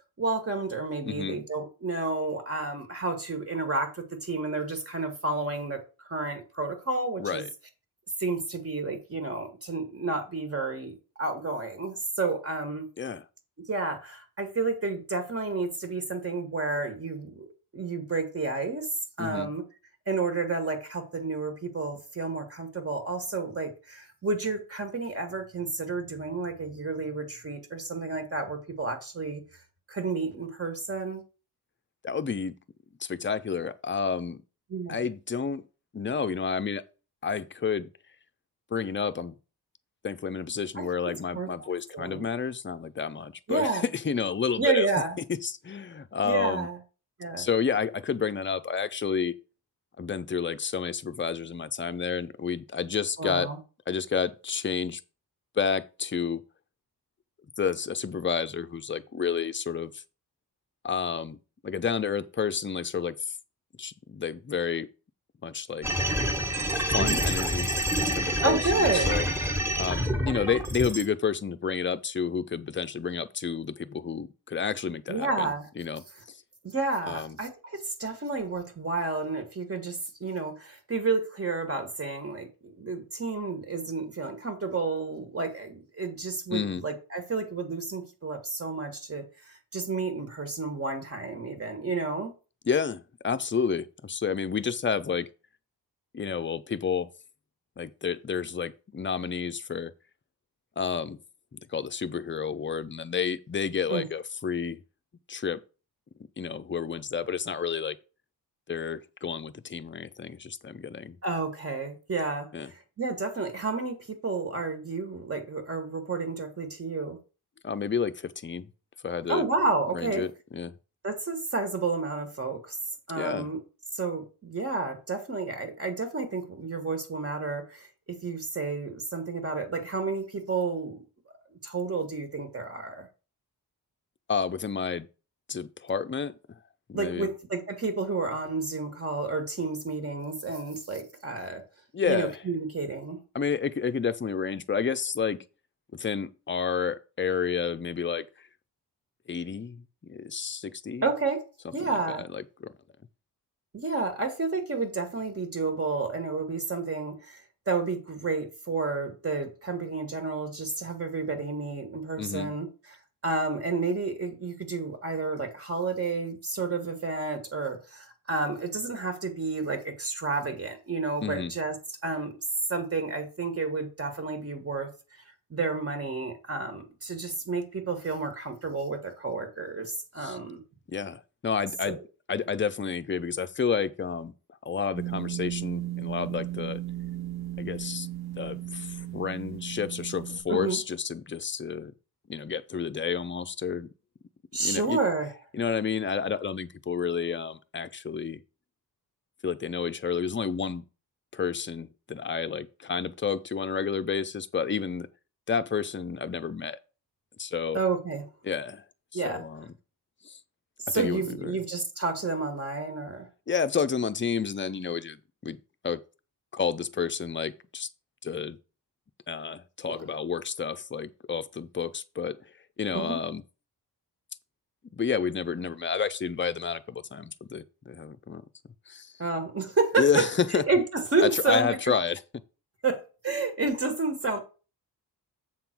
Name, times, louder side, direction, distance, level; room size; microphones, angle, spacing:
voice 1, 0.2-7.4 8.2-12.9 13.7-17.5 17.7-18.9 19.2-19.6 20.1-29.4 29.9-31.2 34.7-35.0 40.7-40.8 41.3-41.5 41.9-42.2 43.5-43.8 44.6-45.2 46.2-46.8 47.2-47.5 53.2-53.6 67.0-67.2 68.4-69.1 75.1-75.7 76.6-92.3 103.9-104.0 111.2-117.2 119.3-120.2 121.0-122.8 123.1-123.6 123.9-131.0 131.5-133.1 136.9-141.6 142.0-143.2 151.0-151.4 151.7-152.2 153.7-157.4 157.7-162.7 163.2-171.7 172.0-172.4 172.7-174.9 175.5-180.6 181.8-182.0 190.5-190.8 194.5-195.3 207.7-208.2 209.1-209.4 210.8-213.3 219.8-220.0 222.9-223.2 229.2-230.3 230.5-231.9 232.8-234.4, right 3 dB, 35° right, 1.7 m, -30 dB
voice 2, 1.0-1.4 7.2-7.5 13.0-13.2 19.2-19.5 32.0-32.5 33.0-34.4 34.9-35.6 35.9-36.8 37.2-37.9 38.7-39.3 40.0-44.9 45.4-46.7 47.4-49.4 50.0-53.5 53.9-55.0 55.6-56.4 57.6-60.0 60.8-61.4 61.6-63.3 63.8-64.9 65.4-65.9 66.9-67.7 68.0-69.3 69.8-76.4 77.1-77.4 86.5-86.8 92.7-95.3 96.1-97.1 97.8-99.9 100.8-101.2 101.5-104.8 105.3-105.6 106.4-108.0 108.7-111.2 112.5-112.7 117.6-118.7 119.0-119.4 119.9-120.7 123.2-123.5 134.3-135.1 135.5-136.3 136.9-137.3 141.9-142.4 143.3-145.4 145.9-148.3 149.3-151.0 152.1-152.7 162.2-162.5 171.2-171.5 180.2-180.4 180.9-182.0 182.3-184.3 184.6-186.8 187.6-188.1 188.3-191.9 192.3-193.9 194.6-195.0 195.6-198.4 199.4-200.8 201.3-205.1 205.5-206.8 207.4-207.8 208.4-208.8 209.1-209.7 210.2-210.4 210.9-211.5 213.5-215.6 215.8-216.0 216.5-217.9 218.2-218.6 219.3-222.4 222.8-223.4 224.9-228.4 228.9-229.1 230.0-230.6 231.2-232.2, left 6 dB, 30° left, 0.5 m, -30 dB
sound 1, 65.8-71.0, equal, 5° right, 1.5 m, -27 dB
sound 2, 185.0-190.4, right 14 dB, 70° right, 2.1 m, -35 dB
7.8 x 3.8 x 6.0 m
wide cardioid pair, 130°, 39 cm